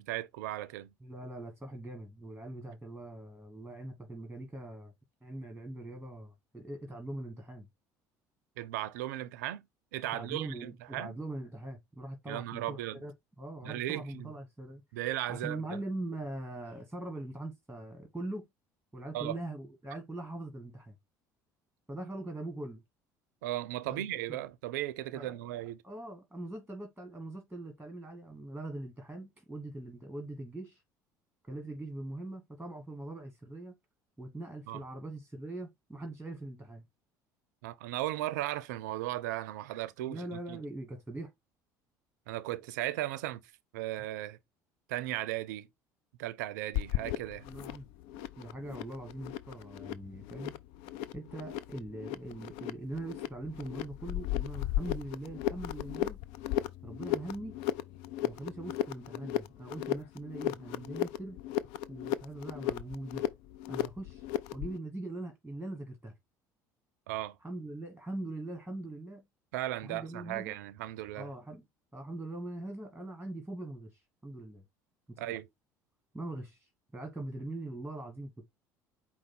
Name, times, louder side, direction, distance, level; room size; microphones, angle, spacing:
voice 1, 0.0-0.9 8.6-9.6 9.9-11.1 12.3-13.0 13.6-14.3 14.9-15.8 19.1-19.4 23.4-25.8 34.7-34.8 37.6-40.6 42.3-43.4 43.7-44.4 44.9-45.7 46.2-47.5 67.1-67.4 69.5-71.3 75.2-75.5, right 14 dB, 80° right, 0.4 m, -36 dB
voice 2, 1.0-4.9 5.2-7.7 10.1-13.1 13.4-14.8 15.3-18.5 18.9-21.0 21.9-22.8 23.9-24.0 24.3-24.4 25.1-30.8 31.5-33.8 34.2-36.8 40.1-41.3 47.4-47.9 48.4-50.6 51.1-56.2 56.8-57.6 58.2-61.4 61.9-63.2 63.7-64.3 64.5-66.1 67.4-69.2 69.8-70.5 71.2-71.7 71.9-74.6 75.1-75.4 76.1-78.4, right 2 dB, 5° right, 1.4 m, -42 dB
sound 1, 46.7-64.8, left 13 dB, 75° left, 0.4 m, -36 dB
4.8 x 2.0 x 4.2 m
hypercardioid pair, 70°, 9 cm